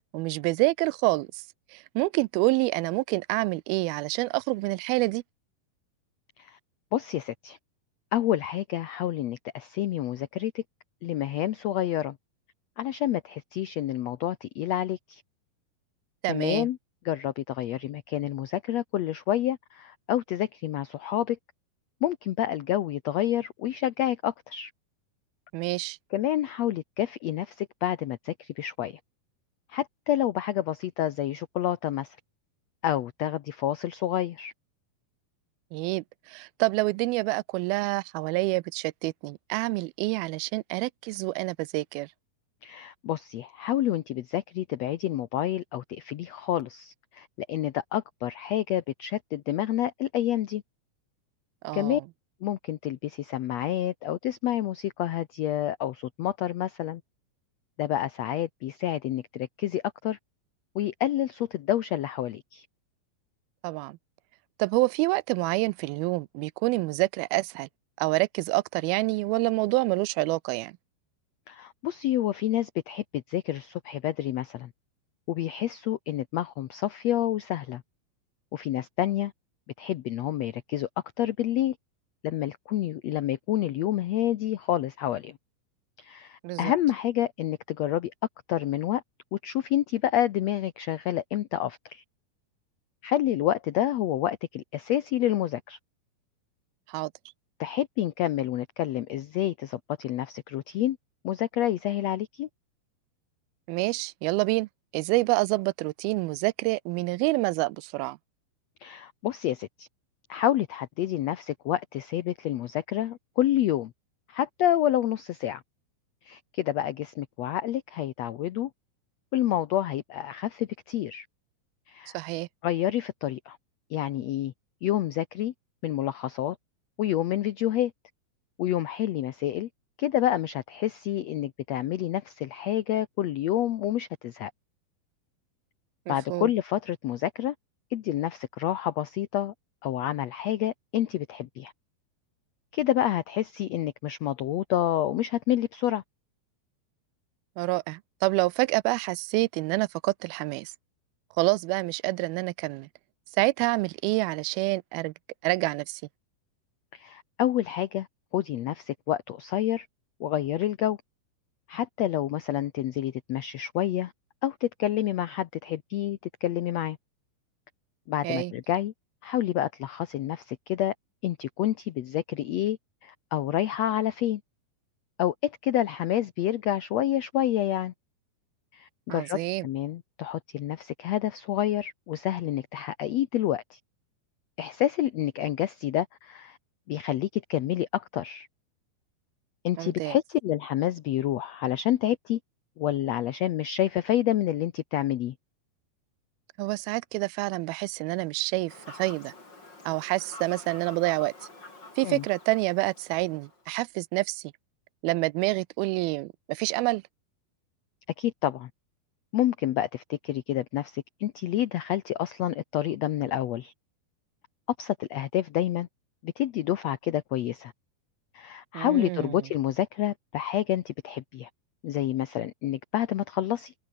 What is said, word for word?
ومش بذاكر خالص. ممكن تقولي أنا ممكن أعمل إيه علشان أخرج من الحالة دي؟ بصي يا ستي، أول حاجة حاولي إنك تقسمي مذاكرتك لمهام صغيرة علشان ما تحسيش إن الموضوع تقيل عليكي. تمام. كمان جربي تغيري مكان المذاكرة كل شوية أو تذاكري مع صحابك، ممكن بقى الجو يتغير ويشجعك أكتر. ماشي. كمان حاولي تكافئي نفسك بعد ما تذاكري بشوية، حتى لو بحاجة بسيطة زي شوكولاتة مثلا، أو تاخدي فاصل صغير. أكيد. طب لو الدنيا بقى كلها حواليا بتشتتني، أعمل إيه علشان أركز وأنا بذاكر؟ بصي حاولي وانتي بتذاكري تبعدي الموبايل أو تقفليه خالص، لأن ده أكبر حاجة بتشتت دماغنا الأيام دي. كمان آه. ممكن تلبسي سماعات أو تسمعي موسيقى هادية أو صوت مطر مثلا، ده بقى ساعات بيساعد إنك تركزي أكتر ويقلل صوت الدوشة اللي حواليكي. طبعا. طب هو في وقت معين في اليوم بيكون المذاكرة أسهل أو أركز أكتر يعني، ولا الموضوع ملوش علاقة يعني؟ بصي هو في ناس بتحب تذاكر الصبح بدري مثلا، وبيحسوا إن دماغهم صافية وسهلة. وفي ناس تانية بتحب إن هم يركزوا أكتر بالليل، لما يكون لما يكون اليوم هادي خالص حواليهم. أهم بالظبط. حاجة إنك تجربي أكتر من وقت وتشوفي انتي بقى دماغك شغالة إمتى أفضل. خلي الوقت ده هو وقتك الأساسي للمذاكرة. حاضر. تحبي نكمل ونتكلم إزاي تظبطي لنفسك روتين مذاكرة يسهل عليكي؟ ماشي، يلا بينا. إزاي بقى أظبط روتين مذاكرة من غير ما أزهق بسرعة؟ بصي يا ستي، حاولي تحددي لنفسك وقت ثابت للمذاكرة كل يوم، حتى ولو نص ساعة. كده بقى جسمك وعقلك هيتعودوا، والموضوع هيبقى أخف بكتير. صحيح. غيري في الطريقة، يعني إيه؟ يوم ذاكري من ملخصات، ويوم من فيديوهات، ويوم حلي مسائل. كده بقى مش هتحسي إنك بتعملي نفس الحاجة كل يوم ومش هتزهقي. بعد مفهوم. كل فترة مذاكرة ادي لنفسك راحة بسيطة، أو عمل حاجة انت بتحبيها. كده بقى هتحسي إنك مش مضغوطة ومش هتملي بسرعة. رائع. طب لو فجأة بقى حسيت إن أنا فقدت الحماس، خلاص بقى مش قادرة إن أنا أكمل، ساعتها أعمل إيه علشان أرج... أرجع نفسي؟ أول حاجة خدي لنفسك وقت قصير وغيري الجو، حتى لو مثلا تنزلي تتمشي شوية، أو تتكلمي مع حد تحبيه تتكلمي معاه. بعد ما أوكي. ترجعي حاولي بقى تلخصي لنفسك كده انت كنتي بتذاكري ايه، أو رايحة على فين. أوقات كده الحماس بيرجع شوية شوية يعني. جربي عظيم. كمان تحطي لنفسك هدف صغير وسهل انك تحققيه دلوقتي. إحساس انك أنجزتي ده بيخليكي تكملي أكتر. انتي ممتاز. بتحسي ان الحماس بيروح علشان تعبتي، ولا علشان مش شايفة فايدة من اللي انتي بتعمليه؟ هو ساعات كده فعلا بحس إن أنا مش شايف فايدة، أو حاسة مثلا إن أنا بضيع وقتي. في مم. فكرة تانية بقى تساعدني أحفز نفسي لما دماغي تقولي مفيش أمل؟ أكيد طبعا. ممكن بقى تفتكري كده بنفسك انتي ليه دخلتي أصلا الطريق ده من الأول. أبسط الأهداف دايما بتدي دفعة كده كويسة. حاولي مم. تربطي المذاكرة بحاجة انتي بتحبيها، زي مثلا انك بعد ما تخلصي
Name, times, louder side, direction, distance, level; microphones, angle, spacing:
voice 1, 0.1-1.4 1.7-5.2 16.2-16.7 25.5-26.0 35.7-42.1 51.6-52.0 63.6-64.0 64.6-67.7 68.0-70.7 86.4-86.7 96.9-97.1 103.7-104.7 104.9-108.2 122.1-122.5 136.1-136.5 147.6-150.7 151.4-152.9 153.4-155.1 155.4-156.0 168.2-168.5 179.1-179.7 189.8-190.2 196.6-199.3 199.9-201.3 202.0-204.5 205.0-207.0 218.7-219.4, right 22 dB, 90° right, 2.5 m, -27 dB
voice 2, 6.9-7.6 8.1-10.6 11.0-12.2 12.8-15.2 16.3-16.8 17.0-21.4 22.0-24.7 26.1-29.0 29.7-32.2 32.8-34.5 42.6-50.6 51.7-52.0 52.4-57.0 57.8-60.2 60.7-62.7 71.5-74.7 75.3-77.8 78.5-79.3 79.8-80.9 81.2-81.8 82.2-85.4 86.0-88.1 88.5-89.0 89.3-92.0 93.0-95.8 97.6-101.0 101.2-102.5 108.8-109.9 110.3-113.9 114.3-115.6 116.2-118.7 119.3-121.3 121.9-122.1 122.6-123.6 123.9-124.5 124.8-125.5 125.8-126.6 127.0-127.9 128.6-129.7 130.0-134.5 136.1-137.5 137.9-139.5 139.8-141.7 142.7-146.0 156.9-158.1 158.3-159.9 160.2-161.0 161.7-164.1 164.4-167.0 168.1-168.9 169.2-170.9 171.2-174.4 175.2-177.9 178.7-183.8 184.6-186.6 186.9-188.5 189.6-192.4 192.8-195.3 202.0-202.2 208.2-208.7 209.3-213.7 214.8-215.9 216.2-217.7 218.3-221.5 221.8-223.7, left 12 dB, 85° left, 1.5 m, -28 dB
Fowl / Bird vocalization bird call bird song, 198.7-203.7, left 2 dB, 30° left, 6.8 m, -48 dB
omnidirectional pair, 4.2 m